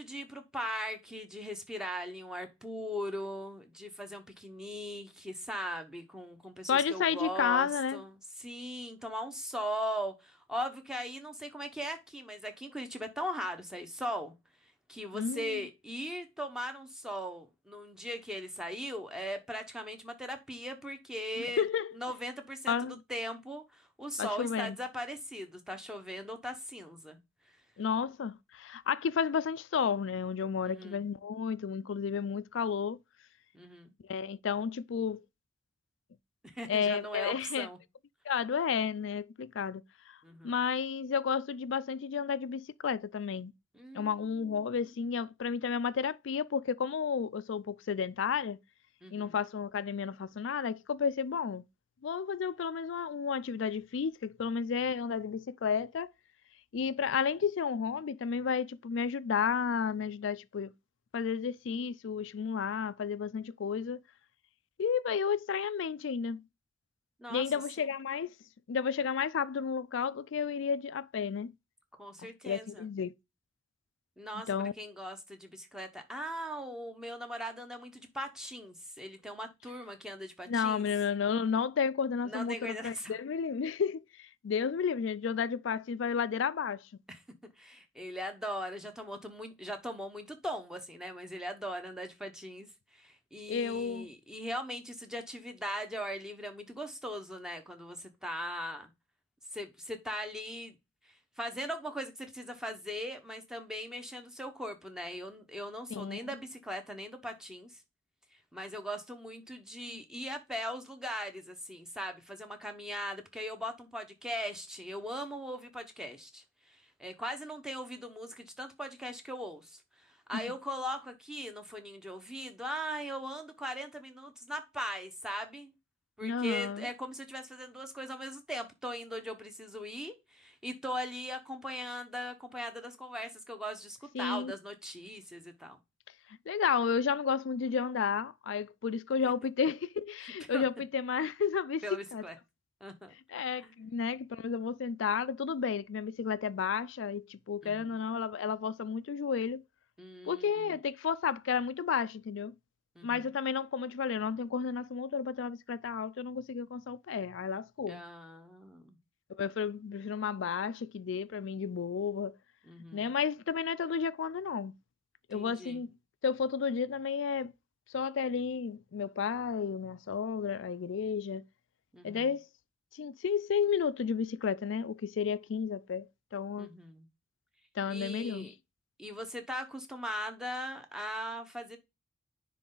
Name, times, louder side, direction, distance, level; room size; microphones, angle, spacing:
voice 1, 0.0-14.3 14.9-21.6 21.9-27.2 30.6-31.0 33.5-33.9 36.4-37.8 40.2-40.6 43.7-44.6 49.0-49.3 67.2-67.5 67.8-67.9 72.0-72.9 74.2-74.5 74.8-80.9 82.3-83.1 87.1-87.2 87.6-98.9 99.5-100.8 101.0-107.8 108.5-125.7 126.2-135.8 139.2-139.3 140.5-140.6 141.8-142.3 142.8-143.1 143.6-143.7 147.6-147.9 150.0-150.7 152.9-153.3 157.9-159.0 162.7-163.1 165.3-165.8 171.9-172.3 176.6-177.1 177.9-178.5 179.0-181.8, equal, 5° right, 1.1 m, -40 dB
voice 2, 6.7-8.0 15.1-15.6 21.4-21.9 22.7-23.0 24.2-24.8 27.8-33.0 34.1-35.2 36.7-37.7 38.3-40.2 40.4-43.5 43.9-48.6 49.1-51.6 52.0-56.1 56.7-60.7 61.1-64.0 64.8-66.4 67.3-68.3 68.7-71.5 72.2-73.1 74.5-74.7 80.5-86.8 93.5-94.1 105.9-106.3 126.2-126.9 134.1-134.5 136.5-141.8 142.1-142.2 143.3-149.6 150.3-152.5 153.0-158.0 159.4-162.3 162.9-164.7 165.3-165.9 166.2-167.5 167.9-171.4 172.0-172.5 172.9-176.7 177.8-178.5, left 6 dB, 70° left, 0.4 m, -32 dB
9.9 x 3.3 x 3.8 m
head